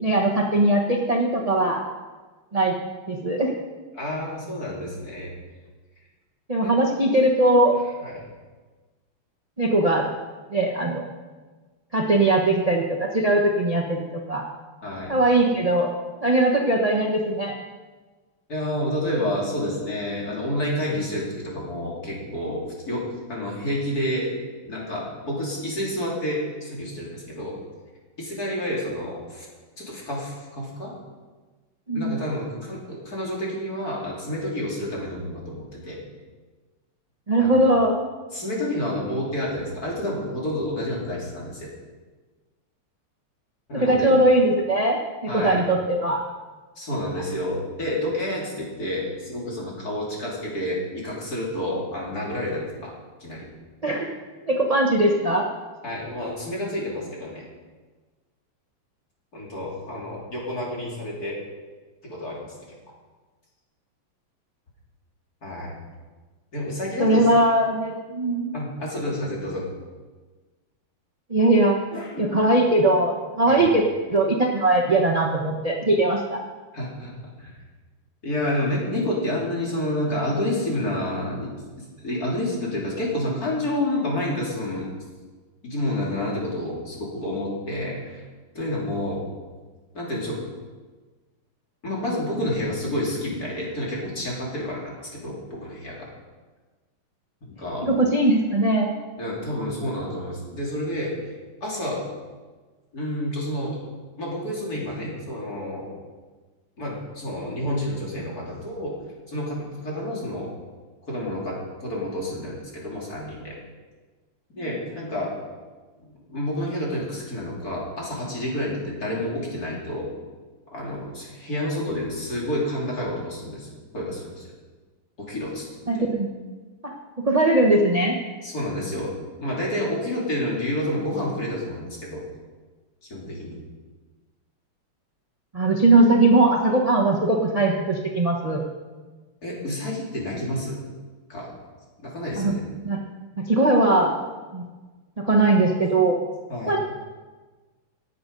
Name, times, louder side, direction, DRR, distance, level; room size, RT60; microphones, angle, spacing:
voice 1, 0.0-1.8 2.5-2.8 3.1-3.5 6.5-7.8 9.6-10.1 10.5-11.0 11.9-14.5 15.1-15.9 16.2-17.6 31.9-32.2 37.3-38.0 43.7-46.2 53.8-54.1 54.5-55.5 67.0-68.5 71.3-71.8 72.2-73.8 74.1-76.4 97.8-98.9 125.9-126.3 126.8-128.2 135.5-138.6 142.4-142.5 142.8-143.0 143.4-144.1 144.5-144.6 145.2-146.2 146.7-146.8, right 2 dB, 30° right, 0 dB, 0.7 m, -20 dB
voice 2, 3.9-5.3 6.6-6.7 8.0-8.2 14.8-15.2 18.5-23.0 23.3-24.3 24.7-27.5 28.2-29.5 29.9-30.9 31.9-36.0 37.4-37.6 38.3-41.7 43.7-44.1 45.3-45.6 46.8-52.9 53.2-53.5 55.8-57.4 59.3-61.4 62.1-62.5 65.4-65.7 66.5-67.3 68.5-69.6 71.9-72.5 73.5-73.7 76.7-77.1 77.4-77.5 78.2-81.5 82.0-84.9 85.6-88.2 88.5-89.2 89.9-90.4 91.8-96.0 97.4-97.9 99.2-101.1 101.6-102.0 102.9-103.8 104.2-105.9 106.8-108.9 109.3-110.5 111.1-113.5 114.6-115.3 116.3-120.1 120.7-124.5 125.2-125.7 128.4-129.1 129.4-132.2 133.1-133.6 139.4-140.8 141.3-141.5 142.0-142.6 146.5-146.7, left 1 dB, 40° left, -4 dB, 3.7 m, -29 dB
18.0 x 7.9 x 5.4 m, 1.3 s
omnidirectional pair, 2.4 m